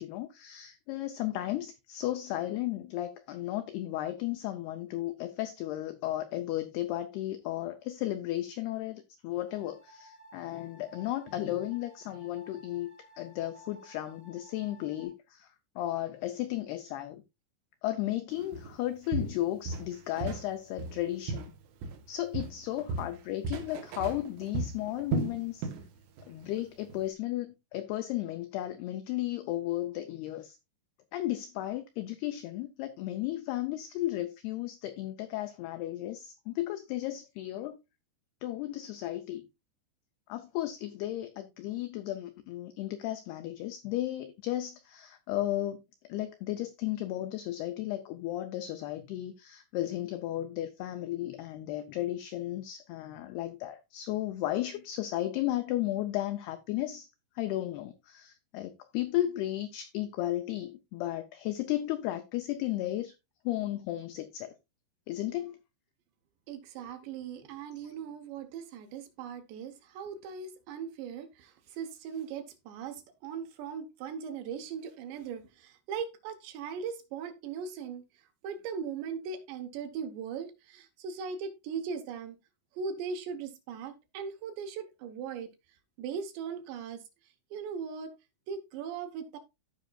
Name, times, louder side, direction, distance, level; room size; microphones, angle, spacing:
voice 1, 0.0-12.9 13.2-15.5 15.8-17.2 17.8-21.5 22.1-25.7 26.3-30.6 31.1-37.8 38.4-39.5 40.3-45.8 46.1-57.1 57.4-63.1 63.5-64.6 65.1-65.6, left 14 dB, 85° left, 2.3 m, -34 dB
sound 1, 9.5-15.1, equal, 30° left, 0.6 m, -56 dB
Walk footsteps, 18.5-18.7 19.1-20.5 20.8-22.1 22.3-25.9 26.2-26.4 26.9-27.0, right 4 dB, 90° right, 3.6 m, -35 dB
voice 2, 66.5-78.0 78.4-82.4 82.7-85.5 86.0-87.0 87.5-88.1 88.5-89.4, right 6 dB, 75° right, 3.0 m, -39 dB
15.0 x 5.1 x 2.3 m
omnidirectional pair, 5.4 m